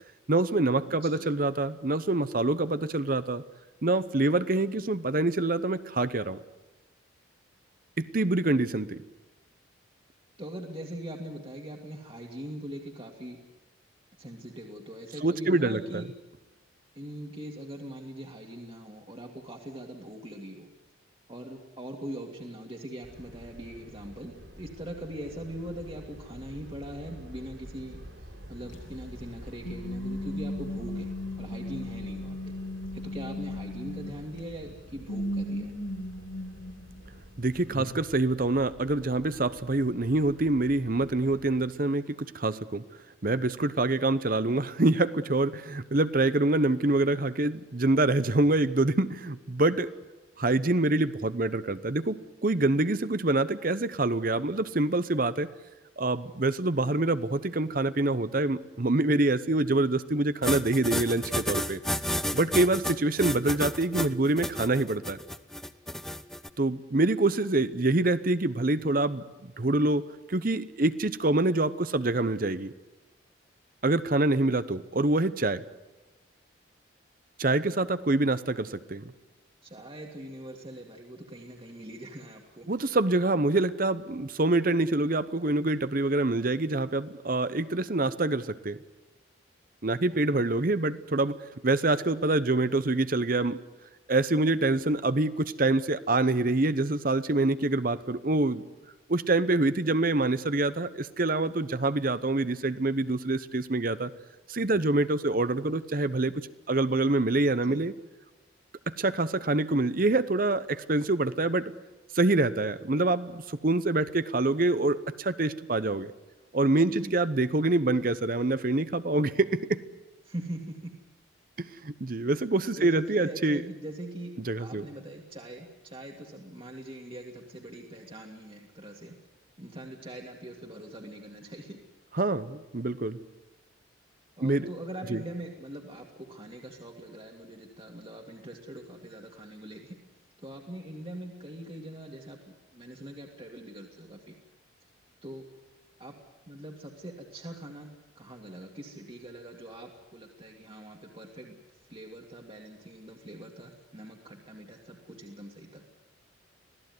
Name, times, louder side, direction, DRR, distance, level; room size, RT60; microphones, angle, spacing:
voice 1, 0.3-3.4 3.8-6.4 8.0-9.0 15.2-16.0 37.4-42.8 43.2-49.9 50.4-55.5 56.0-61.8 62.3-65.2 66.6-69.2 69.6-70.0 70.3-72.7 73.8-75.6 77.4-79.1 82.7-88.8 89.8-91.3 91.6-93.6 94.1-98.6 99.1-104.1 104.5-107.9 108.9-111.7 112.1-116.1 116.5-119.8 121.6-123.6 124.5-124.9 132.1-133.2 134.4-134.7 135.1-135.2, right 2 dB, 45° right, 13 dB, 0.9 m, -26 dB
voice 2, 0.8-1.3 10.4-13.4 14.2-16.0 16.9-20.7 21.3-31.1 31.4-32.5 32.9-35.7 79.6-82.7 107.6-107.8 116.8-117.1 120.2-121.0 122.8-124.3 124.6-129.2 129.6-131.8 134.4-140.0 140.4-144.4 145.2-145.5 146.0-146.1 146.5-151.6 151.9-155.8, right 1 dB, 25° right, 1 dB, 2.2 m, -42 dB
sound 1, 23.0-41.7, equal, 70° right, 5.0 m, -48 dB
sound 2, 28.7-29.0 29.6-34.7 35.1-37.4 37.7-37.9, left 1 dB, 75° left, 4.0 m, -36 dB
sound 3, 60.4-66.5, equal, ahead, 0.8 m, -31 dB
26.0 x 17.0 x 9.6 m, 1.1 s
head